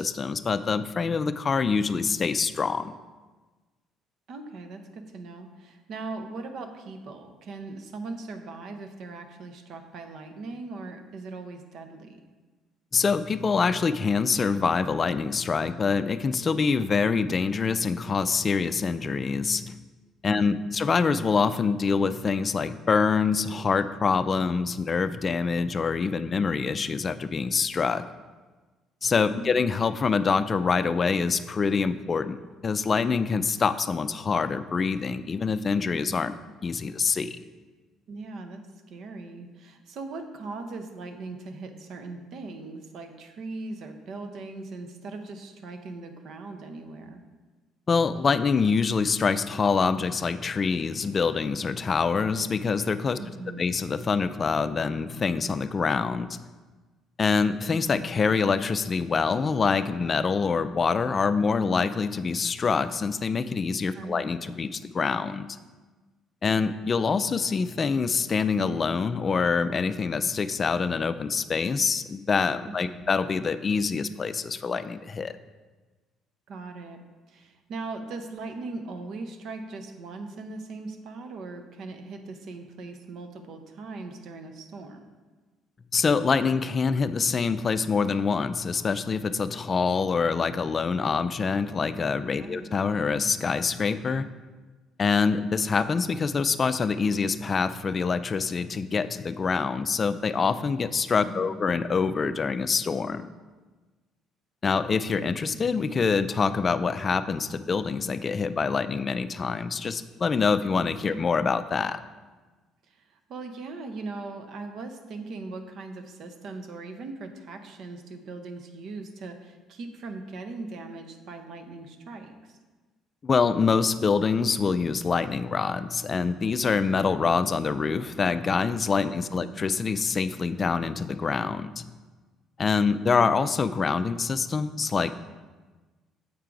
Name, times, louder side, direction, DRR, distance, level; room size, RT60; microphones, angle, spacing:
voice 1, 0.0-2.9 12.9-19.8 20.2-28.0 29.0-36.3 36.6-37.4 47.9-53.2 53.6-56.4 57.2-65.5 66.4-75.3 85.9-94.3 95.0-103.3 104.6-112.0 123.2-131.9 132.6-135.1, left 5 dB, 35° left, 12 dB, 0.3 m, -25 dB
voice 2, 4.3-12.2 20.3-20.8 29.3-29.6 38.1-47.2 53.2-53.8 63.9-64.3 72.7-73.0 76.5-77.0 77.3-85.1 92.4-92.7 101.2-101.6 111.0-111.2 112.9-122.6 129.1-129.6, right 3 dB, 65° right, 6 dB, 0.7 m, -39 dB
7.4 x 4.6 x 3.8 m, 1.3 s
supercardioid pair, 80°, 0 cm